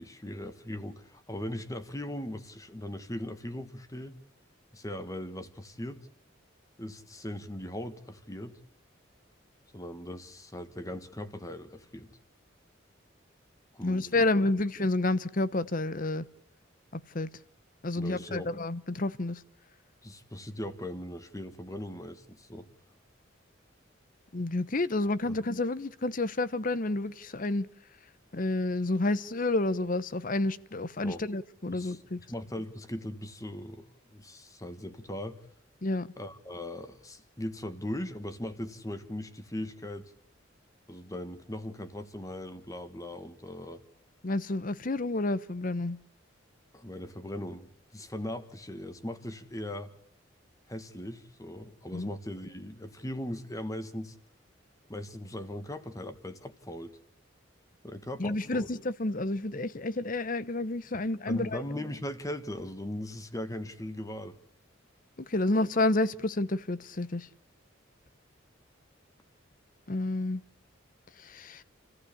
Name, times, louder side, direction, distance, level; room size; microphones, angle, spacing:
voice 1, 0.0-4.2 4.7-6.1 6.8-8.6 9.7-12.1 13.7-14.3 17.9-18.5 20.0-22.7 25.3-25.4 31.0-31.2 31.7-32.0 32.3-33.8 34.1-35.4 36.2-40.1 40.9-43.8 46.7-49.9 50.7-54.1 54.9-56.9 57.8-58.7 60.9-64.4, left 1 dB, 15° left, 1.5 m, -39 dB
voice 2, 13.8-16.2 16.9-17.3 17.8-19.4 24.3-27.7 28.3-32.2 35.8-36.1 44.2-46.0 51.9-52.1 58.2-61.6 65.3-67.3 69.9-70.4 71.2-71.6, left 2 dB, 45° left, 0.9 m, -29 dB
28.5 x 15.0 x 8.6 m
head